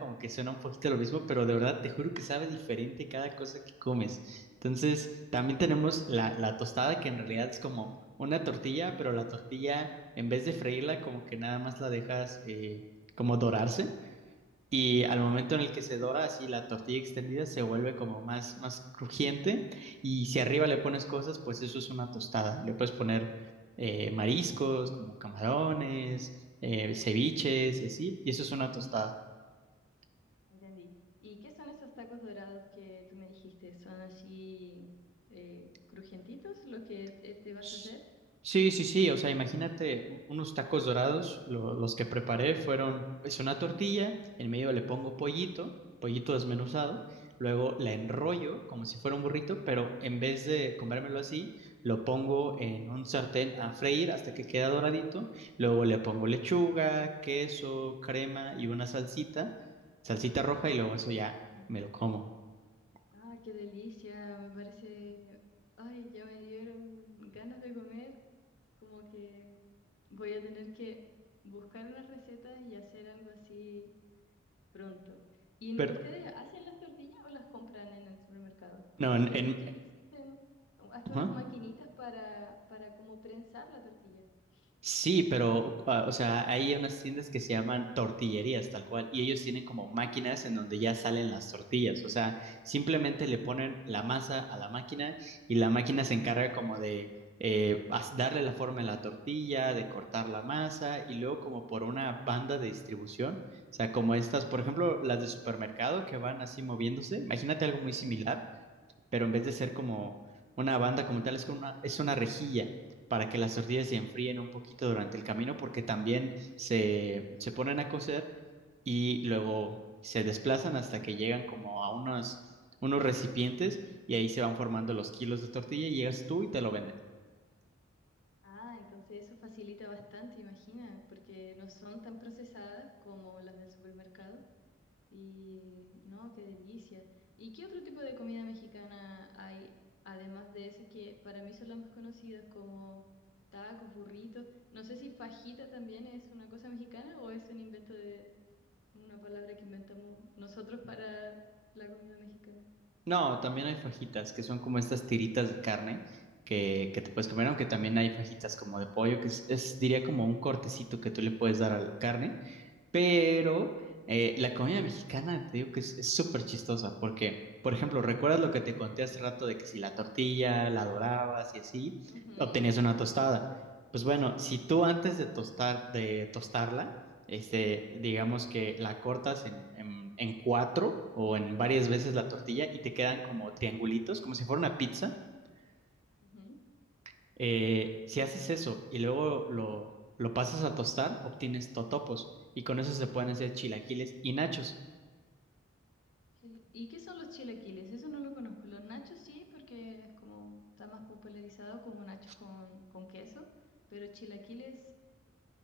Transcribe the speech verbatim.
como que suena un poquito lo mismo, pero de verdad te juro que sabe diferente cada cosa que comes. Entonces, también tenemos la, la tostada, que en realidad es como una tortilla, pero la tortilla, en vez de freírla, como que nada más la dejas eh, como dorarse. Y al momento en el que se dora, así la tortilla extendida se vuelve como más, más crujiente. Y si arriba le pones cosas, pues eso es una tostada. Le puedes poner eh, mariscos, como camarones, eh, ceviches y así. Y eso es una tostada. Sí, sí, sí, o sea, imagínate unos tacos dorados, lo- los que preparé fueron, es una tortilla, en medio le pongo pollito, pollito desmenuzado, luego la enrollo como si fuera un burrito, pero en vez de comérmelo así, lo pongo en un sartén a freír hasta que queda doradito, luego le pongo lechuga, queso, crema y una salsita, salsita roja y luego eso ya me lo como. Ah, qué delicia, me parece. Ay, ya me dieron ganas de comer. Como que voy a tener que buscar unas recetas y hacer algo así pronto. ¿Y Pero, ustedes hacen las tortillas o las compran en el supermercado? no, en, Porque sé en- que existen hasta unas ajá. maquinitas para, para como prensar la tortilla. Sí, pero, ah, o sea, hay unas tiendas que se llaman tortillerías, tal cual, y ellos tienen como máquinas en donde ya salen las tortillas, o sea, simplemente le ponen la masa a la máquina y la máquina se encarga como de eh, as- darle la forma a la tortilla, de cortar la masa y luego como por una banda de distribución, o sea, como estas, por ejemplo, las de supermercado que van así moviéndose, imagínate algo muy similar, pero en vez de ser como una banda como tal, es, como una, es una rejilla para que las tortillas se enfríen un poquito durante el camino, porque también se, se ponen a cocer y luego se desplazan hasta que llegan como a unos, unos recipientes y ahí se van formando los kilos de tortilla y llegas tú y te lo venden. Ah, entonces eso facilita bastante, imagina, porque no son tan procesadas como las del supermercado. Y no, qué delicia. ¿Y qué otro tipo de comida mexicana hay, además de esas que para mí son las más conocidas como tacos, burritos? No sé si fajita también es una cosa mexicana o es un invento de una palabra que inventamos nosotros para la comida mexicana. No, también hay fajitas, que son como estas tiritas de carne que, que te puedes comer, aunque también hay fajitas como de pollo, que es, es, diría como un cortecito que tú le puedes dar a la carne. Pero eh, la comida mexicana, te digo que es es súper chistosa, porque, por ejemplo, ¿recuerdas lo que te conté hace rato de que si la tortilla la dorabas y así, Ujú. obtenías una tostada? Pues bueno, si tú antes de tostar, de tostarla, este, digamos que la cortas en, en- en cuatro o en varias veces la tortilla y te quedan como triangulitos, como si fuera una pizza. Ujú. Eh, si haces eso y luego lo, lo pasas a tostar, obtienes totopos y con eso se pueden hacer chilaquiles y nachos. Sí. ¿Y qué son los chilaquiles? Eso no lo conozco. Los nachos sí, porque es como está más popularizado como nachos con, con queso, pero chilaquiles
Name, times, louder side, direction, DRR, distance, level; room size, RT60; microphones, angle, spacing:
voice 1, 0.0-5.1 5.3-7.9 8.2-9.9 10.2-12.8 13.2-14.1 14.7-23.3 23.8-26.3 26.6-29.1 37.6-37.8 38.4-44.1 44.4-45.7 46.0-47.0 47.4-59.5 60.0-61.3 61.7-62.2 75.8-75.9 79.0-79.5 81.1-81.3 84.8-97.1 97.4-103.4 103.8-108.4 109.1-110.1 110.6-112.7 113.1-114.5 114.8-118.2 118.9-119.8 120.0-122.3 122.8-123.8 124.1-126.9 153.1-156.0 156.5-162.6 162.9-163.7 164.1-167.3 167.6-171.9 172.4-173.4 173.9-176.9 177.3-185.1 187.4-189.9 190.2-192.2 192.7-194.7, right 3 dB, 35° right, 8 dB, 0.3 m, -32 dB
voice 2, 30.5-30.9 31.2-34.9 35.3-38.0 61.5-62.1 63.1-65.4 65.8-68.2 68.8-69.6 70.1-71.0 71.4-73.9 74.7-75.2 75.6-79.8 80.1-80.4 80.8-84.3 89.9-90.6 107.9-108.1 128.4-134.4 135.1-137.1 137.4-139.7 140.0-143.0 143.5-148.3 148.9-151.4 151.7-152.6 172.0-172.7 174.2-174.4 186.2-186.6 196.4-203.5 203.9-204.9, left 2 dB, 70° left, 6 dB, 0.5 m, -47 dB
9.0 x 3.6 x 4.5 m, 1.4 s
head